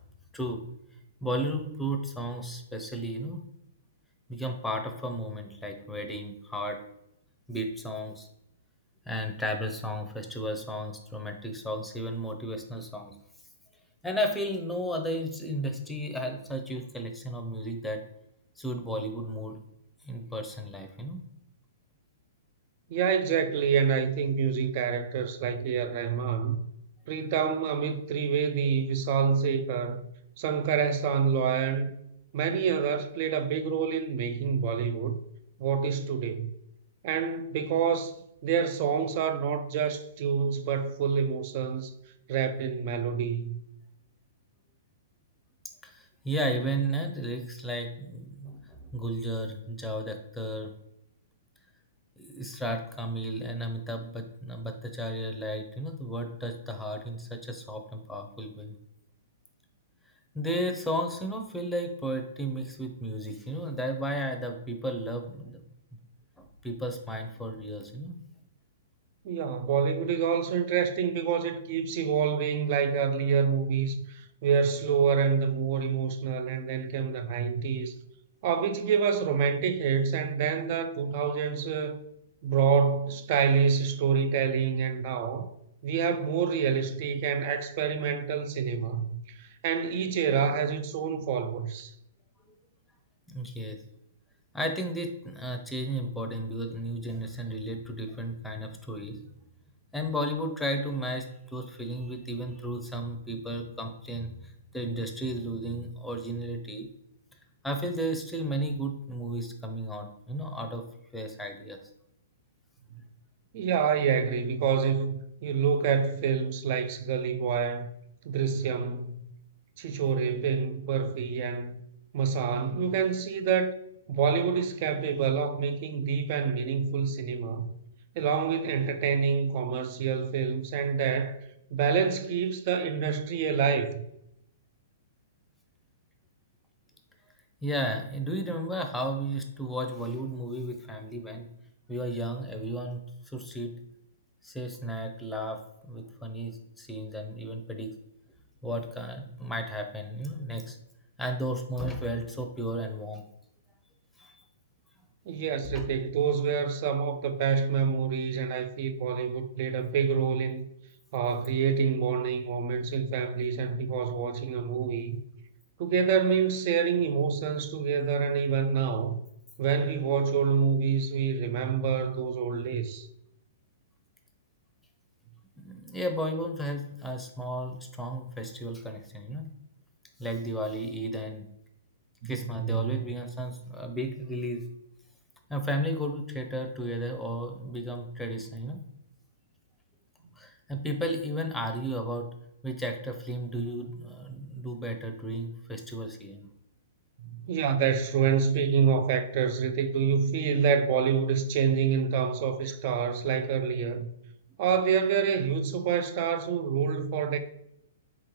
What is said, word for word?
True. Bollywood songs, especially, you know, become part of a moment like wedding, heart, beat songs, and tribal songs, festival songs, romantic songs, even motivational songs. And I feel no other ins- industry has such huge collection of music that suit Bollywood mood in person life, you know. Yeah, exactly. And I think music directors like A R. Rahman, Pritam Amit Trivedi, Vishal Sekhar, Shankar Ehsaan Loy, and many others played a big role in making Bollywood what is today. And because their songs are not just tunes but full emotions wrapped in melody. Yeah, even uh, lyrics like Guljar, Javed Akhtar, Israt Kamil, and Amitabh Bhatt- Bhattacharya, like, you know, the word touch the heart in such a soft and powerful way. Their songs, you know, feel like poetry mixed with music. You know, that's why I, the people love the people's mind for years. You know. Yeah, Bollywood is also interesting because it keeps evolving like earlier movies were slower and the more emotional, and then came the nineties, uh, which gave us romantic hits, and then the two thousands uh, broad, stylish storytelling, and now we have more realistic and experimental cinema, and each era has its own followers. Yes. I think this uh, change is important because new generation relate to different kind of stories, and Bollywood try to match those feelings with even through some people complain the industry is losing originality. I feel there is still many good movies coming out, you know, out of fresh ideas. Yeah, I agree because if you look at films like Gully Boy, Drishyam, Chichore, Pink, Burfi, and Masan, you can see that Bollywood is capable of making deep and meaningful cinema along with entertaining commercial films, and that balance keeps the industry alive. Yeah, do you remember how we used to watch Bollywood movie with family when we were young? Everyone should sit, say snack, laugh with funny scenes, and even predict what can, might happen, you know, next. And those moments felt so pure and warm. Yes, Ritik, those were some of the best memories, and I feel Bollywood played a big role in uh, creating bonding moments in families, and because watching a movie together means sharing emotions together, and even now, when we watch old movies, we remember those old days. Yeah, Bollywood has a small, strong festival connection, you know, like Diwali, Eid, and Christmas. They always become some a big release. And family go to theater together or become tradition, you know. And people even argue about which actor film do you uh, do better during festival season. Yeah, that's true. And speaking of actors, Ritik, do you feel that Bollywood is changing in terms of stars like earlier? Or there were a huge superstars who ruled for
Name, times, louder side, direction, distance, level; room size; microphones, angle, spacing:
voice 1, 1.2-3.4 4.3-6.8 7.5-8.3 9.1-13.2 14.0-18.0 18.6-19.6 20.0-21.3 45.8-50.7 52.2-58.7 60.3-65.6 66.4-68.2 93.3-93.8 94.5-99.2 99.9-106.9 107.6-110.8 111.1-111.8 137.6-141.5 141.9-143.7 144.4-147.9 148.6-150.8 151.2-153.2 154.2-154.4 155.6-155.8 175.6-179.5 180.2-181.5 182.2-184.6 185.5-188.8 190.4-192.3 192.6-196.5, right 1 dB, 5° left, 0.6 m, -34 dB
voice 2, 22.9-26.6 27.1-30.1 30.4-31.9 32.3-35.2 35.6-36.5 37.0-38.1 38.4-41.9 42.3-43.6 69.2-77.9 78.4-82.0 82.4-85.5 85.8-91.9 113.5-117.9 118.2-119.2 119.8-121.8 122.1-123.7 124.1-127.7 128.2-131.4 131.7-134.0 155.3-160.6 161.1-165.2 165.8-169.2 169.6-173.1 182.2-183.0 197.2-204.1 204.6-207.4, right 6 dB, 50° right, 0.4 m, -27 dB
3.6 x 2.9 x 3.0 m
hypercardioid pair, 120°, 0 cm